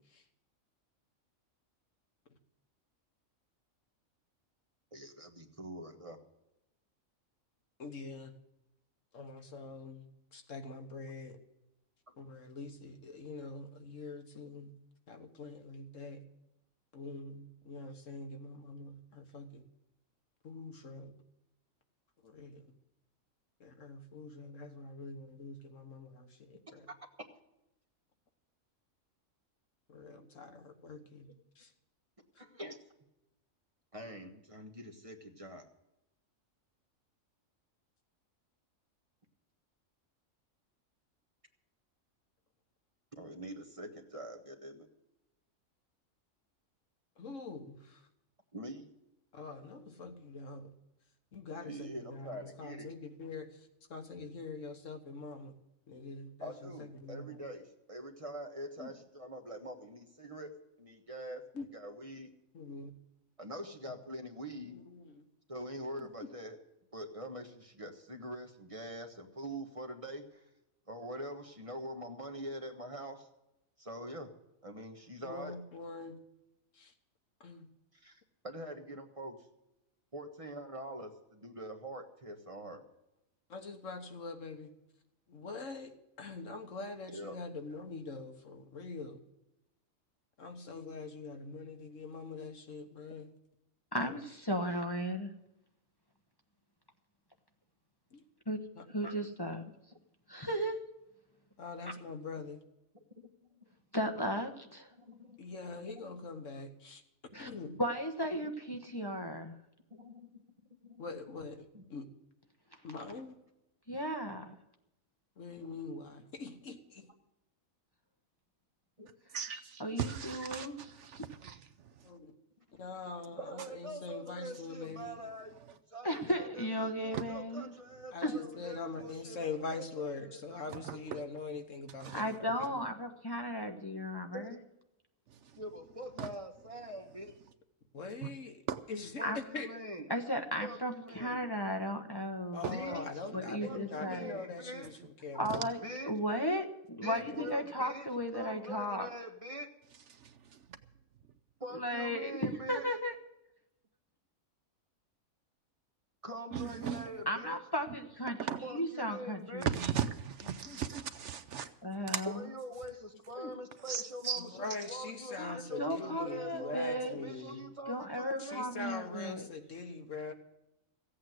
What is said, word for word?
Yeah, that'd be cool right there. Yeah, I'm also stack my bread for at least you know a year or two. Have a plant like that. Boom, you know what I'm saying? Get my mama her fucking food truck for real. Get her a food truck. That's what I really want to do is get my mama her shit, bro. For real, I'm tired of her working. Hey, I'm trying to get a second job. I need a second job, goddammit. Who? Me? Oh, no, the fuck you don't. You got a second yeah, job. It's called taking care. It's called taking care of yourself and mama, nigga. That's I your do second every job. day. Every time, every time she drive up, like, mama, you need cigarettes, you need gas, you got weed. Mm-hmm. I know she got plenty weed, mm-hmm. so we ain't worried about that. But I'll make sure she got cigarettes and gas and food for the day or whatever. She know where my money at at my house. So yeah, I mean, she's all right. I just had to get them folks fourteen hundred dollars to do the heart test on her. I just brought you up, baby. What? I'm glad that yeah. you had the money, though, for real. I'm so glad you had the money to get mama that shit, bro. I'm so annoyed. Who, who just left? Oh, that's my brother. That left? Yeah, he gonna come back. Why is that your P T R? What, what? Mine? Yeah. What do you mean, why? Oh, you do? No, it's an insane vice lord, baby. You okay, man? I just said I'm an insane vice lord, so obviously you don't know anything about that. I don't. I'm from Canada. Do you remember? Give a fuck how I sound, bitch. Wait. I said I'm from Canada. I don't know. Oh, I don't, what I you just said. Know that she was from Canada. All I, what? Why do you think I talk the way that I talk? Like, I'm not fucking country. You sound country. Right, she sounds so Don't call me a bitch. Don't ever call me a bitch. She sounds real sedity, bro.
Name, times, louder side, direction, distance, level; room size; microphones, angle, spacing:
voice 1, 4.9-6.2 26.7-26.8 31.3-31.4 32.4-32.8 33.9-35.7 43.1-44.9 48.5-48.9 51.6-52.9 56.4-61.5 61.7-62.3 63.4-64.8 65.5-66.6 66.9-70.4 70.9-73.3 73.8-74.3 74.6-75.5 77.9-79.5 80.1-82.8 87.1-87.4 102.9-103.0 103.4-103.5 104.9-105.4 105.9-106.3 108.7-109.2 109.9-110.3 110.8-111.0 111.7-111.8 119.0-119.1 123.3-125.6 125.9-131.3 134.3-134.6 135.6-137.3 139.2-140.1 140.6-141.5 142.7-143.1 143.6-145.0 145.8-146.1 147.0-148.1 148.3-149.7 151.6-152.9 156.2-157.6 158.6-159.7 162.2-168.6, equal, 25° right, 1.4 m, -44 dB
voice 2, 7.8-8.3 9.1-11.4 12.2-14.7 15.1-16.2 16.9-19.6 20.4-21.1 22.2-22.7 23.6-26.9 29.9-31.3 31.5-31.7 47.2-48.1 49.3-50.7 51.3-55.5 55.9-57.4 58.8-58.9 61.5-61.7 62.5-62.9 64.7-65.3 66.0-66.3 75.2-76.2 76.7-76.9 77.4-77.7 83.5-84.7 85.3-89.2 90.4-93.3 94.1-94.2 98.1-98.2 98.7-98.8 101.6-102.6 105.4-107.0 107.4-107.8 111.0-112.1 112.8-113.3 115.4-117.1 122.0-122.3 122.8-125.2 128.1-132.7 137.9-138.6 138.9-139.7 142.5-145.6 147.1-147.5 160.4-160.8 163.3-163.5 164.4-167.7 168.4-170.3, left 3 dB, 70° left, 1.7 m, -44 dB
voice 3, 93.9-95.3 98.5-98.6 98.9-99.6 100.3-100.8 101.8-101.9 103.9-104.9 107.3-107.5 107.8-109.5 113.9-114.5 119.8-120.8 126.0-127.7 128.2-128.3 132.1-134.6 139.2-139.4 140.1-143.0 143.3-144.3 145.3-145.8 146.1-149.1 151.7-153.2 157.3-159.7 161.8-162.4 165.3-167.2 167.9-169.5, equal, 20° left, 0.9 m, -35 dB
voice 4, 119.3-121.5 127.1-127.2 130.7-131.0 132.0-132.2 136.2-136.3 138.7-138.8 142.6-142.7 145.5-145.6 156.5-157.0 158.5-158.6 159.7-161.7 162.1-162.2 163.9-164.4, right 8 dB, 65° right, 0.9 m, -36 dB
15.5 x 8.6 x 7.8 m
omnidirectional pair, 1.4 m